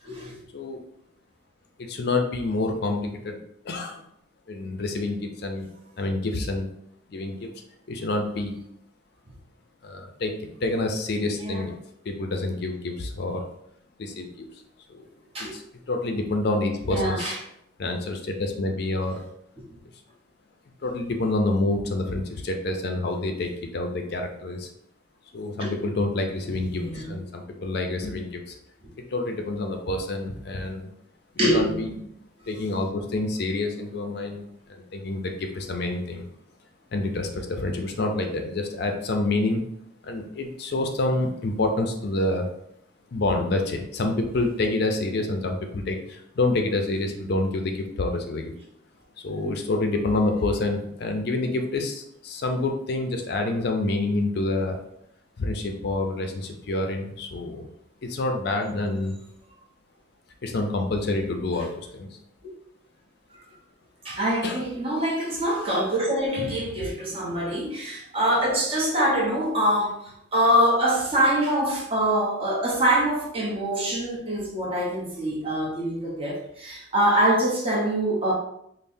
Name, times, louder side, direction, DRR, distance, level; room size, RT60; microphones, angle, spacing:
voice 1, 0.0-0.4 11.3-11.7 15.3-15.5 16.9-17.4 25.6-25.9 26.7-27.2 31.4-31.9 63.3-63.4 64.0-78.3, right 1 dB, 30° right, -3 dB, 0.8 m, -24 dB
voice 2, 1.9-3.4 3.6-4.0 4.5-5.7 6.0-6.7 7.1-7.5 7.9-8.5 9.8-11.7 12.1-13.4 14.0-14.5 14.9-15.0 15.5-15.6 15.9-17.4 17.8-19.2 20.8-24.7 25.3-28.5 29.0-30.9 31.5-31.9 32.5-36.3 36.9-39.7 40.0-42.5 43.1-48.5 49.2-54.8 55.4-57.6 58.0-59.1 60.4-62.1 64.4-64.6, left 2 dB, 55° left, 4 dB, 0.4 m, -27 dB
5.3 x 2.0 x 2.6 m, 0.75 s
head